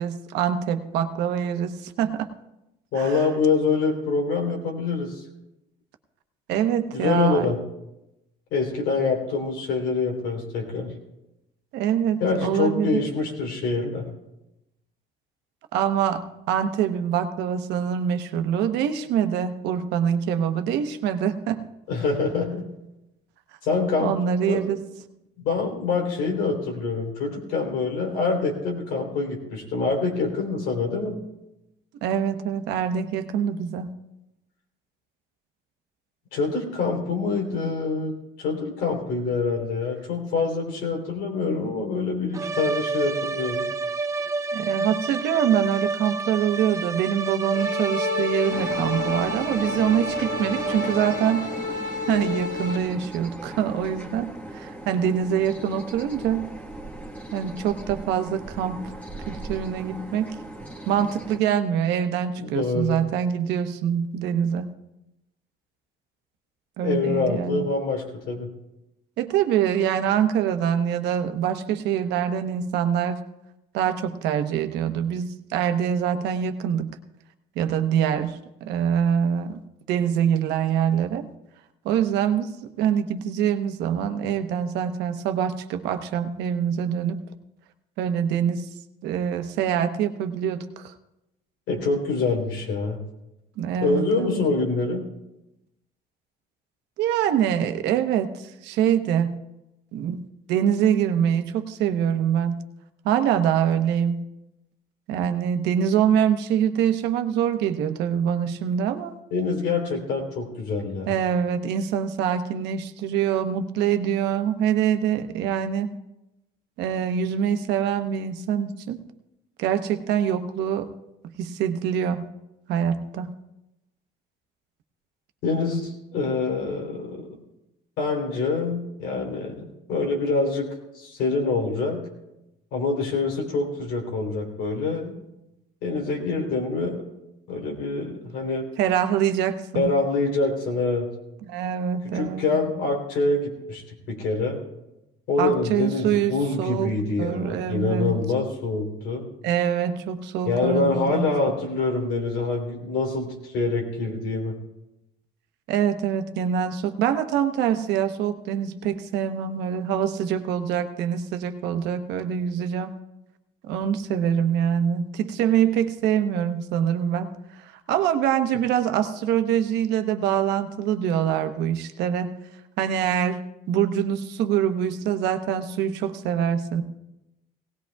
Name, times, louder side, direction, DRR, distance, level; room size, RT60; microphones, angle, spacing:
voice 1, 0.0-2.3 3.0-3.3 6.5-7.5 11.7-13.0 15.7-21.6 24.0-24.8 32.0-33.9 44.5-51.4 52.1-56.4 57.3-58.8 59.3-60.3 60.9-64.7 66.8-67.6 69.2-73.2 73.7-76.9 77.6-79.6 79.9-81.3 81.8-82.5 82.8-87.2 88.0-88.7 89.0-90.9 93.6-94.4 97.0-99.3 99.9-100.2 100.5-102.6 103.0-104.2 105.1-109.1 111.1-115.9 116.8-119.0 119.6-120.9 121.4-122.2 122.7-123.3 138.8-139.9 141.4-142.4 145.4-146.9 147.2-148.1 149.4-151.3 155.7-162.9 163.6-167.3 167.6-172.3 172.8-176.8, right 9 dB, 85° right, 8 dB, 1.0 m, -24 dB
voice 2, 2.9-5.2 6.9-7.6 8.5-10.9 12.2-14.1 21.9-22.6 23.6-24.1 24.5-24.7 25.4-31.2 36.3-43.6 62.4-63.0 66.8-68.5 91.7-93.0 93.8-95.0 109.3-111.1 125.4-127.3 128.0-130.7 130.9-132.0 132.7-135.1 135.8-137.0 137.5-138.7 139.7-141.1 142.1-144.6 145.3-149.2 150.4-154.5, left 3 dB, 90° left, 0 dB, 3.4 m, -25 dB
sound 1, 42.3-51.5, right 4 dB, 20° right, 0.5 m, -30 dB
sound 2, 47.5-52.8, left 4 dB, 60° left, 4.6 m, -31 dB
sound 3, 48.5-61.4, right 1 dB, 10° left, 1.3 m, -38 dB
18.0 x 17.0 x 2.3 m, 0.91 s
cardioid pair, 110°, 17 cm